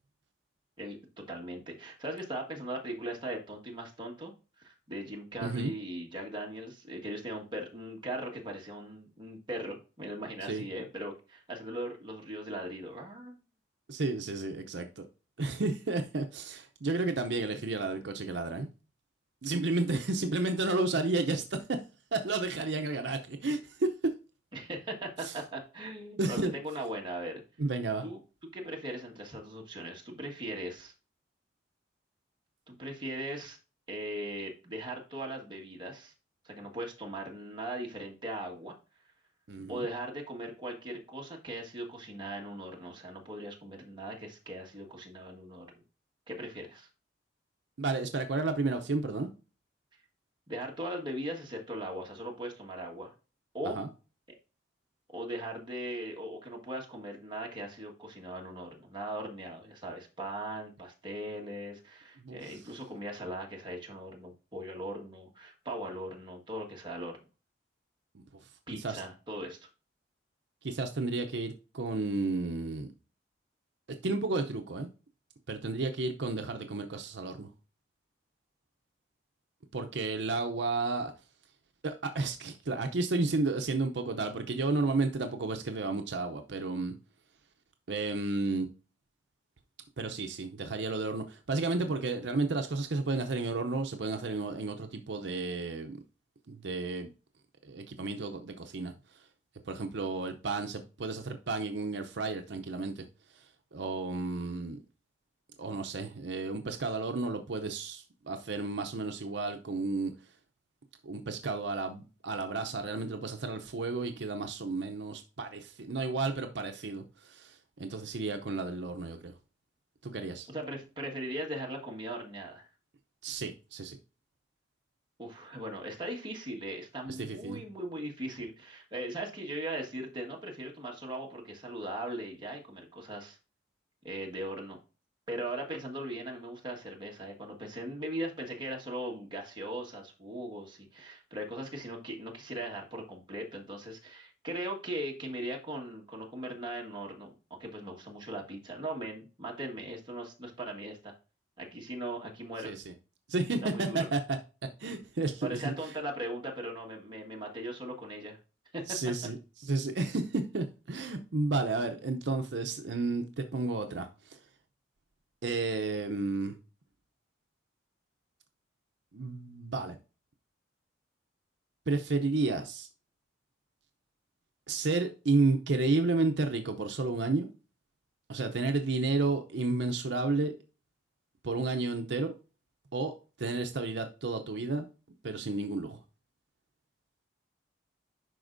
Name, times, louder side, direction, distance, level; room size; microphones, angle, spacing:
voice 1, 1.3-13.4 24.5-27.4 28.0-28.2 28.5-30.9 32.7-33.6 33.9-36.1 36.4-38.7 39.7-45.7 46.3-46.9 50.5-53.1 53.5-53.8 55.1-67.2 68.7-69.7 120.5-122.7 125.2-133.4 134.0-134.8 135.3-147.3 147.6-151.1 151.6-152.7 153.6-154.1 155.4-158.4 158.7-158.8, right 1 dB, 25° right, 1.6 m, -39 dB
voice 2, 5.4-5.7 10.5-10.6 13.9-15.1 15.4-18.7 19.4-21.8 22.1-23.9 25.2-25.4 26.2-26.5 27.6-28.0 39.5-39.8 47.8-49.3 53.7-53.9 62.2-62.6 68.1-68.2 68.7-69.0 70.6-72.9 73.9-74.9 75.5-77.5 79.7-81.1 81.8-86.9 87.9-88.7 90.0-96.0 96.5-97.1 97.6-98.9 99.7-103.1 103.7-104.8 105.6-110.1 111.0-119.3 120.0-120.5 123.2-124.0 127.1-127.6 152.6-152.9 153.3-154.4 154.8-155.9 158.9-164.4 165.4-166.5 169.1-170.0 171.9-172.9 174.7-177.5 178.3-180.5 181.4-182.3 182.9-184.9 185.2-186.0, right 3 dB, 70° right, 0.7 m, -32 dB
11.0 x 4.3 x 2.6 m
head